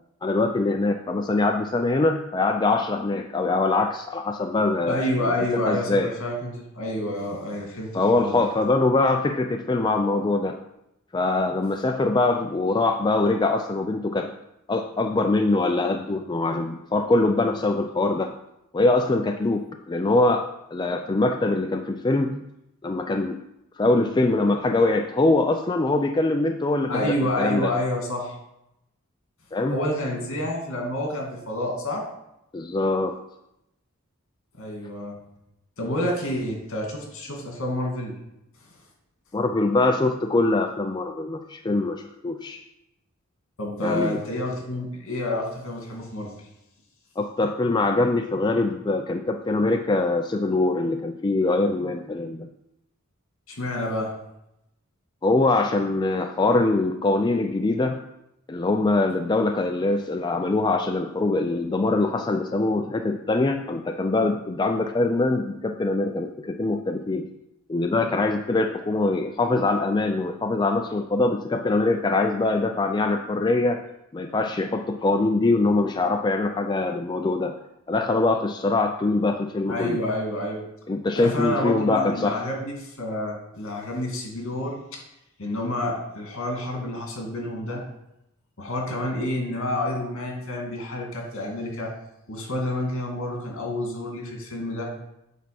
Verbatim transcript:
انا دلوقتي اللي هناك، فمثلا يعدي سنه هنا فيعدي عشرة هناك، او او العكس على حسب بقى ايوه ايوه بتبقى ايوه صدق ازاي. فعلا كنت ايوه ايوه فهمت فهو الف... الفكره. فبنوا بقى فكره الفيلم على الموضوع ده. فلما سافر بقى وراح بقى ورجع اصلا، وبنته كانت أ- اكبر منه ولا قده، هو يعني الحوار كله اتبنى بسبب الحوار ده. وهي اصلا كانت لوب، لان هو ل- في المكتب اللي كان في الفيلم، لما كان في اول الفيلم لما الحاجه وقعت، هو اصلا وهو بيكلم بنته هو اللي فاجأها ايوه بالكلام ايوه ده. ايوه صح. هو فاهم. اللي كان نسيها في لما هو كان في الفضاء صح؟ بالظبط. ايوه. طب اقول لك ايه، انت شفت شفت افلام مارفل؟ مارفل بقى شفت كل افلام مارفل، ما فيش فيلم ما شفتوش طب آه، يعني. انت ايه اكتر فيلم ايه اكتر فيلم بتحبه في مارفل؟ اكتر فيلم عجبني في الغالب كان كابتن امريكا سيفل وور، اللي كان فيه ايرون مان كمان. اشمعنى بقى؟ هو عشان حوار القوانين الجديدة اللي هم اللي الدولة كان- اللي اللي عملوها عشان الحروب، الدمار اللي حصل بسببه في الحتة التانية. فأنت كان بقى أنت عندك ايرون مان كابتن أمريكا، الفكرتين مختلفين. إن ده كان عايز يتبع الحكومة ويحافظ على الأمان ويحافظ على نفسه من الفضاء، بس كابتن أمريكا كان عايز بقى يدافع عن يعني الحرية، ما ينفعش يحطوا القوانين دي، وإن هم مش هيعرفوا يعملوا حاجة بالموضوع ده. فدخلوا بقى في الصراع الطويل بقى في الفيلم كله. ايوه ايوه ايوه. أنت عارف شايف مين انا فيهم برضو بقى كان اللي صح؟ عجبني في اللي عجبني في سيفيل وور، ان هما الحوار الحرب اللي حصل بينهم ده، وحوار كمان ايه ان بقى ايرون مان فاهم بيحارب كابتن امريكا، وسبايدر مان كمان برضه كان اول ظهور ليه في الفيلم ده.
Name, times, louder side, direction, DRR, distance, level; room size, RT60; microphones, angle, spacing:
voice 1, 0.2-5.3 5.6-6.1 7.9-10.6 11.1-14.3 14.7-18.3 18.7-22.4 22.8-23.4 23.8-27.7 29.5-29.8 32.5-33.2 39.3-42.6 43.8-44.2 47.2-52.5 55.2-58.0 58.5-67.3 67.7-73.8 74.1-77.6 77.9-80.0 80.9-82.4, left 2 dB, 20° left, 5 dB, 0.4 m, -23 dB
voice 2, 4.9-8.4 26.9-28.4 29.7-32.0 34.6-35.2 35.8-38.1 43.6-46.5 53.5-54.1 79.7-80.6 81.1-85.0 85.4-87.8 88.6-91.9 92.3-94.9, left 1 dB, 65° left, 0 dB, 2.3 m, -29 dB
8.3 x 4.6 x 5.9 m, 0.85 s
head